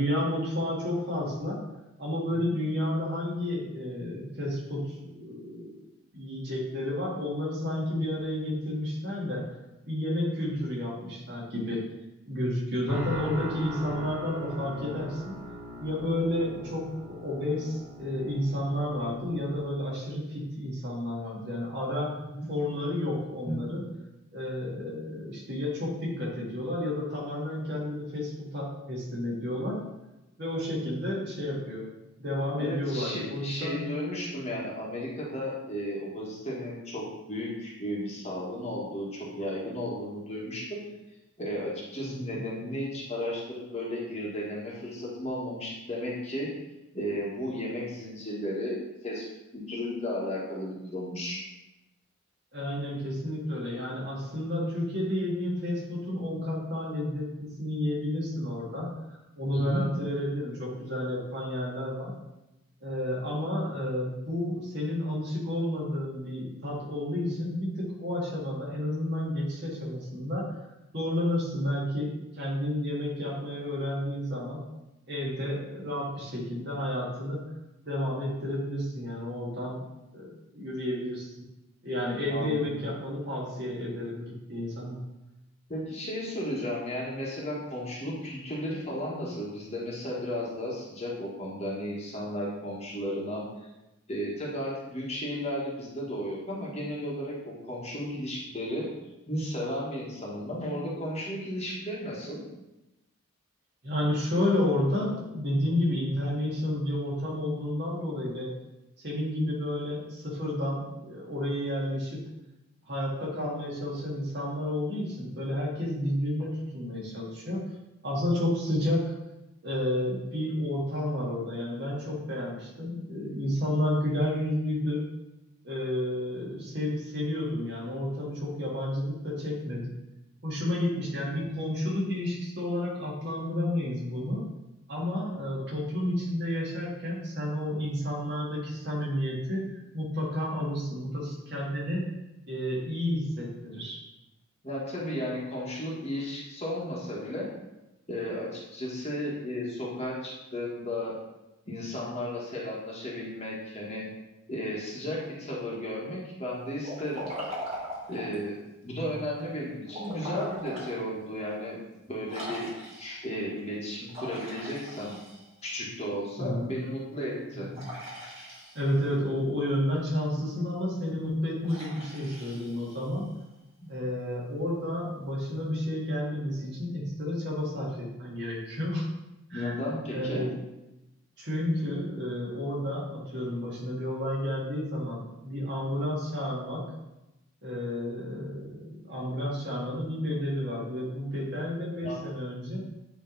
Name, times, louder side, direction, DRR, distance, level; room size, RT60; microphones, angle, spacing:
voice 1, 0.0-1.6 2.0-5.7 6.1-9.4 9.9-11.8 12.3-15.3 15.8-22.2 22.5-23.8 24.3-29.8 30.4-31.9 32.2-33.9 42.0-42.4 52.5-59.0 59.4-62.1 62.8-70.5 70.9-74.6 75.1-77.5 77.8-79.8 80.1-80.3 80.5-81.3 81.8-85.0 103.8-108.5 109.0-112.2 112.9-117.7 118.0-119.2 119.6-125.1 125.6-129.8 130.4-134.4 134.9-142.1 142.5-144.0 166.4-166.7 167.5-167.8 168.7-173.3 173.9-179.1 179.5-179.8 180.1-180.5 181.4-186.9 187.6-192.8, left 1 dB, 55° right, -5 dB, 1.9 m, -31 dB
sound 1, 12.9-19.7, left 1 dB, 10° right, 1.8 m, -40 dB
voice 2, 32.6-40.8 41.4-46.5 46.9-48.8 49.0-49.3 49.5-51.4 59.5-59.9 82.3-82.8 85.7-93.5 94.1-98.9 99.3-102.4 144.6-147.5 148.1-151.2 151.6-154.1 154.5-157.3 158.1-161.8 162.1-165.2 165.6-167.7 179.5-180.5 192.0-192.2, left 1 dB, 30° left, -5 dB, 1.4 m, -34 dB
Liquid, 156.8-158.4 159.9-160.9 161.4-161.5 162.3-163.2 164.1-165.7 167.7-169.1 171.6-173.3, equal, 30° right, 1.7 m, -40 dB
9.0 x 3.3 x 3.9 m, 0.96 s
head